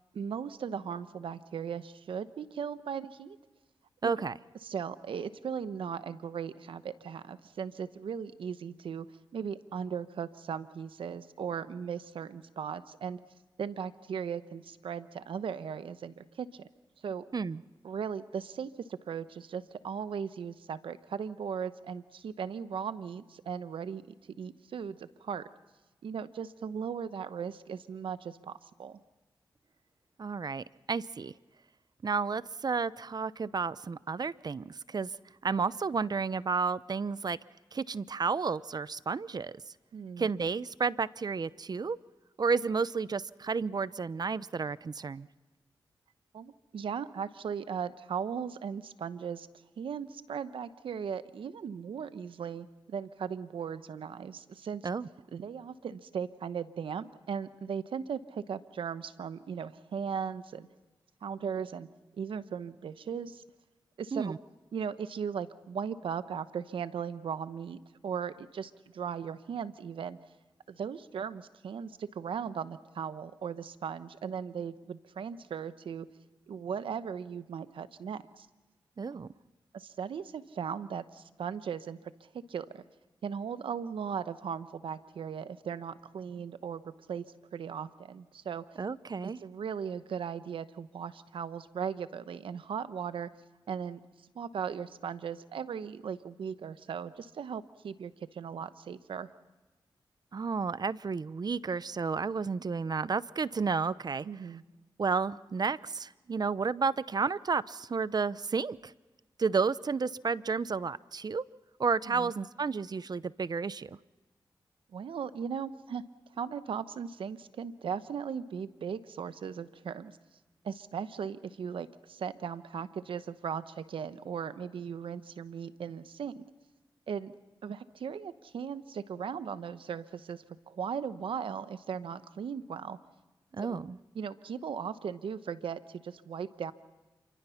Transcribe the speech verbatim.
Most of the harmful bacteria should be killed by the heat. Okay. Still, it's really not a great habit to have since it's really easy to maybe undercook some pieces or miss certain spots, and then bacteria can spread to other areas in your kitchen. So, Hmm. really, the safest approach is just to always use separate cutting boards and keep any raw meats and ready to eat foods apart, you know, just to lower that risk as much as possible. All right. I see. Now let's uh, talk about some other things because I'm also wondering about things like kitchen towels or sponges. Hmm. Can they spread bacteria too? Or is it mostly just cutting boards and knives that are a concern? Well, yeah, actually, uh, towels and sponges can spread bacteria even more easily than cutting boards or knives, since Oh, they often stay kind of damp and they tend to pick up germs from, you know, hands and counters and even from dishes. hmm. So, you know, if you like wipe up after handling raw meat or just dry your hands even, those germs can stick around on the towel or the sponge, and then they would transfer to whatever you might touch next. Oh, Studies have found that sponges in particular can hold a lot of harmful bacteria if they're not cleaned or replaced pretty often. So it's okay. really a good idea to wash towels regularly in hot water and then swap out your sponges every like week or so just to help keep your kitchen a lot safer. Oh, every week or so. I wasn't doing that. That's good to know. Okay. Mhm. Well, next, you know, what about the countertops or the sink? Do those tend to spread germs a lot too? Or are towels and sponges usually the bigger issue? Well, you know, countertops and sinks can definitely be big sources of germs, especially if you like set down packages of raw chicken or maybe you rinse your meat in the sink. And bacteria can stick around on those surfaces for quite a while if they're not cleaned well. So, Oh. you know, people often do forget to just wipe down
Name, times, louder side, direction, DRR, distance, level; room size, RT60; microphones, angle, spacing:
voice 1, 0.1-3.4 4.0-4.1 4.6-9.1 9.3-13.2 13.6-16.7 17.0-17.2 17.8-25.5 26.0-29.0 39.9-40.3 46.3-49.5 49.8-54.9 55.3-60.7 61.2-61.9 62.1-63.4 64.0-64.4 64.7-70.2 70.7-76.1 76.5-78.5 79.1-79.2 79.7-82.0 82.3-82.8 83.2-87.2 87.5-88.8 89.2-93.3 93.7-94.0 94.3-99.3 104.2-104.6 112.0-112.3 114.9-116.0 116.3-120.1 120.6-126.4 127.1-127.3 127.6-133.0 133.6-133.8 134.1-136.7, right 7 dB, 85° right, 13 dB, 0.9 m, -38 dB
voice 2, 4.0-4.3 17.3-17.6 30.2-31.3 32.0-35.1 35.4-37.4 37.7-39.5 40.2-42.0 42.4-45.3 54.8-55.1 64.1-64.4 79.0-79.3 88.8-89.4 100.3-104.3 105.0-108.9 109.4-111.4 111.8-114.0 133.5-134.0, right 5 dB, 50° right, 18 dB, 0.7 m, -31 dB
27.5 x 24.5 x 5.8 m, 1.2 s
cardioid pair, 50°, 9 cm